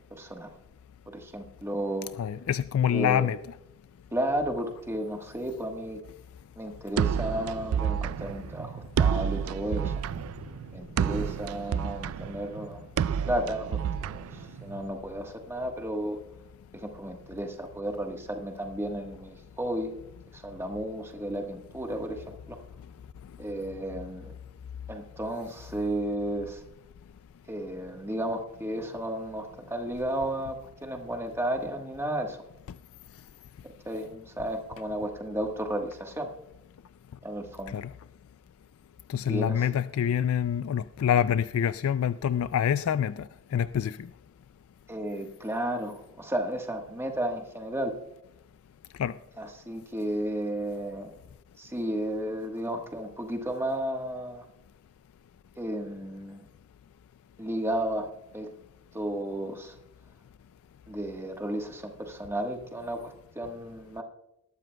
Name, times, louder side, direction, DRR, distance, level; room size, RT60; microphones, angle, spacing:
voice 1, 0.1-0.5 1.1-2.1 2.9-3.3 4.1-6.0 6.6-9.9 10.7-12.9 13.2-16.2 16.7-19.9 20.3-22.6 23.4-24.3 24.9-26.6 27.5-32.4 33.8-36.3 37.2-37.8 39.3-39.6 44.9-47.9 49.4-51.2 51.6-54.4 55.6-56.5 57.4-58.1 58.3-58.5 58.9-59.7 60.9-64.0, right 1 dB, 10° right, 3 dB, 1.2 m, -33 dB
voice 2, 2.2-3.4 37.7-37.9 39.1-44.1 49.0-49.1, left 9 dB, 70° left, 14 dB, 0.3 m, -26 dB
sound 1, 7.0-14.9, right 8 dB, 70° right, 0.3 m, -29 dB
20.0 x 12.5 x 2.2 m, 0.83 s
head